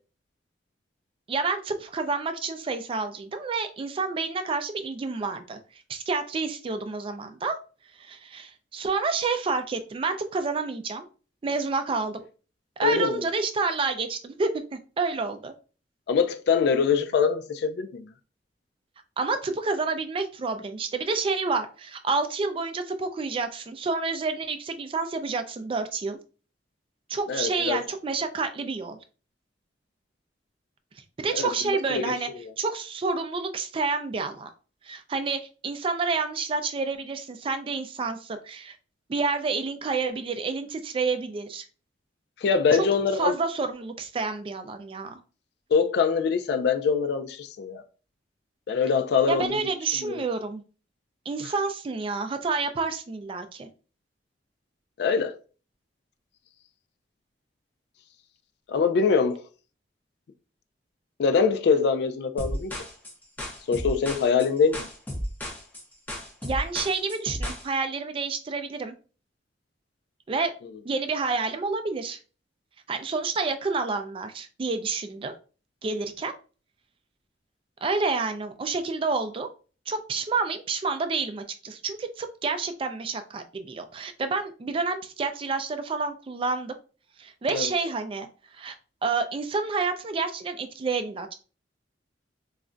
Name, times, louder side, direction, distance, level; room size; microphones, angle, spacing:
voice 1, 1.3-5.6 5.9-7.6 8.0-11.1 11.4-12.2 12.8-15.5 19.2-26.2 27.1-29.0 31.2-32.3 32.6-34.5 34.8-38.8 39.1-41.6 42.7-42.8 43.2-45.2 49.3-50.6 51.3-53.7 66.4-68.9 70.3-70.5 70.8-72.2 72.9-75.3 75.8-76.3 77.8-79.5 79.9-86.7 87.2-88.3 88.5-88.8 89.0-91.3, right 4 dB, 30° right, 0.3 m, -29 dB
voice 2, 12.8-13.2 16.1-18.1 27.3-27.8 31.3-31.5 31.9-32.1 42.4-43.3 45.7-47.8 48.7-49.6 49.9-50.2 55.0-55.4 58.7-59.4 61.2-62.7 63.7-64.9 87.5-87.7, left 5 dB, 65° left, 0.3 m, -23 dB
sound 1, 62.4-67.7, equal, 10° left, 0.6 m, -34 dB
2.4 x 2.1 x 3.7 m
head